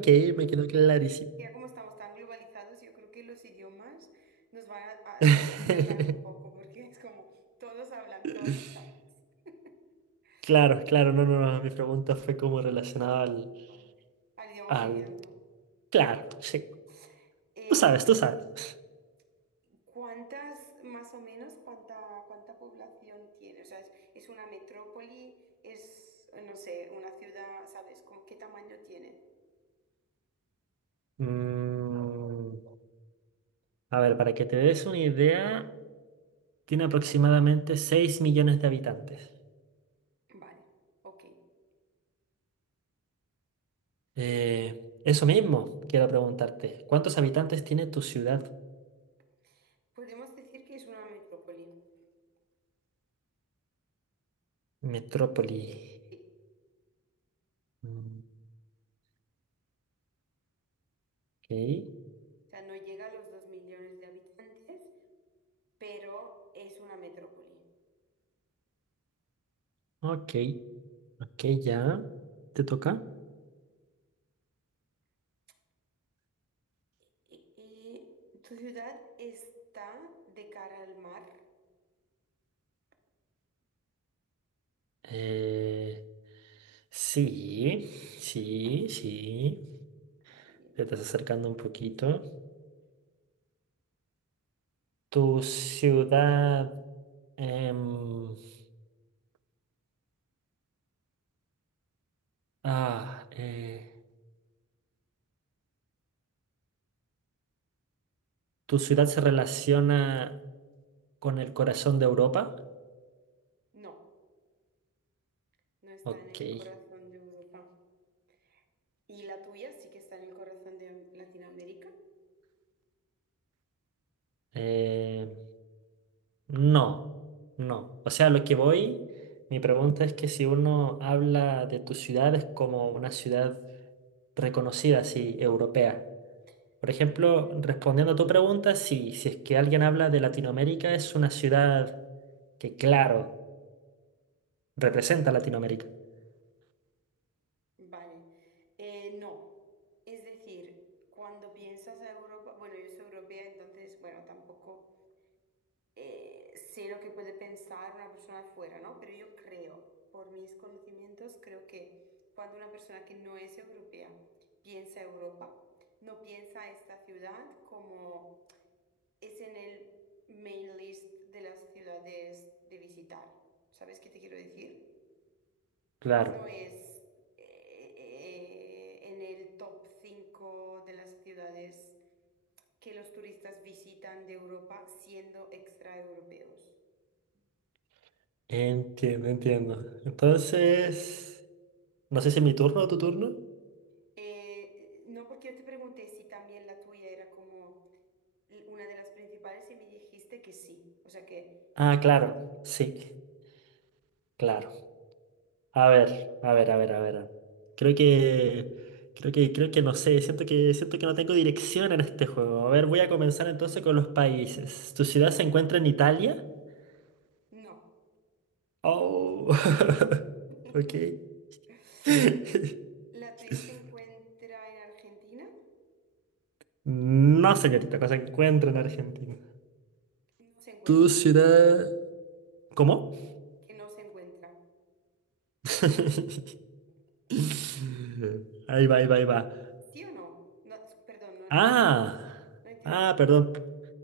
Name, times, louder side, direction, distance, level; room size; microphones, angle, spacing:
voice 1, 0.0-1.2 5.2-6.2 8.2-8.6 10.4-13.5 14.7-15.0 15.9-16.6 17.7-18.7 31.2-32.6 33.9-35.7 36.7-39.2 44.2-44.7 45.0-45.7 45.9-48.5 54.8-55.8 57.8-58.2 61.5-61.9 70.0-70.6 71.4-72.1 72.6-73.0 85.1-86.0 86.9-87.8 88.2-89.6 90.8-92.2 95.1-96.7 97.4-98.4 102.6-103.8 108.7-110.3 111.2-112.5 116.1-116.6 124.6-125.4 126.5-127.0 127.6-129.0 129.5-133.6 134.4-136.0 136.8-141.9 142.6-143.3 144.8-145.8 176.0-176.3 188.5-191.2 192.1-193.4 201.8-202.3 202.7-203.0 204.4-204.7 205.8-207.3 207.8-208.7 209.2-216.4 218.8-220.2 220.7-221.2 222.0-222.7 223.5-223.6 226.9-229.4 230.9-231.9 232.8-233.1 235.6-236.4 237.3-239.5 241.5-242.4 242.9-243.6, right 8 dB, 90° right, 0.3 m, -25 dB
voice 2, 1.4-7.3 7.6-8.8 9.4-9.8 10.2-10.5 13.7-14.0 14.4-15.3 16.9-17.3 17.6-18.2 19.7-25.3 25.6-29.1 40.3-40.6 41.0-41.4 49.4-51.7 62.5-64.8 65.8-67.6 77.3-78.0 78.4-79.5 79.7-81.4 88.6-88.7 90.3-91.0 113.7-114.0 115.8-117.7 118.4-118.6 119.1-121.9 136.5-136.6 136.8-137.5 147.8-149.4 150.1-150.7 151.1-154.8 156.0-159.8 160.1-161.9 162.4-164.1 164.6-165.5 166.0-168.2 169.2-169.8 170.3-172.4 172.7-173.3 173.7-174.8 176.3-176.9 177.4-181.9 182.8-186.6 194.2-197.7 198.5-201.5 213.7-213.8 215.2-215.3 217.5-217.8 220.6-221.0 221.7-222.2 223.1-225.5 230.4-231.3 233.7-234.5 239.9-240.4 240.6-241.7 242.6-243.1, right 3 dB, 45° right, 0.7 m, -47 dB
13.5 x 4.6 x 3.9 m
head